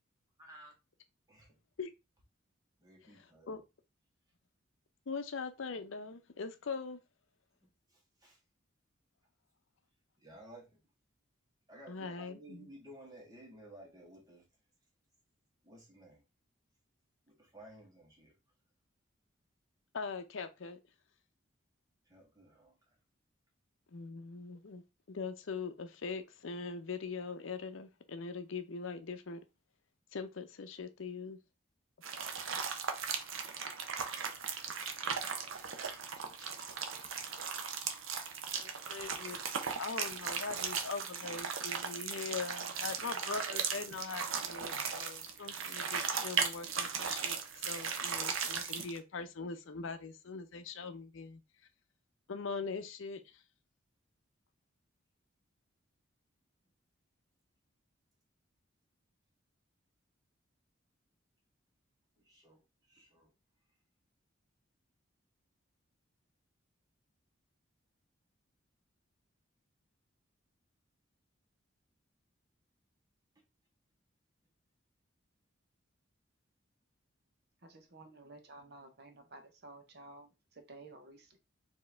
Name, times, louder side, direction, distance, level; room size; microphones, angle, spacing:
voice 1, 0.4-0.7 1.3-1.6 2.8-3.5 7.9-8.4 10.2-10.8 11.7-14.5 15.6-16.2 17.3-18.4 22.1-22.7 34.4-34.8 35.6-37.3 39.2-39.4 62.2-62.6 62.9-63.3, right 1 dB, 20° right, 1.5 m, -56 dB
voice 2, 3.1-3.6 5.1-7.0 11.9-12.7 19.9-20.8 23.9-24.8 25.1-29.4 30.1-31.4 38.6-39.4 39.8-51.4 52.3-53.2, left 4 dB, 75° left, 0.6 m, -42 dB
sound 1, 32.0-49.0, right 6 dB, 80° right, 0.8 m, -37 dB
voice 3, 77.6-80.3 80.7-81.4, right 2 dB, 50° right, 0.9 m, -53 dB
4.5 x 2.9 x 3.4 m
head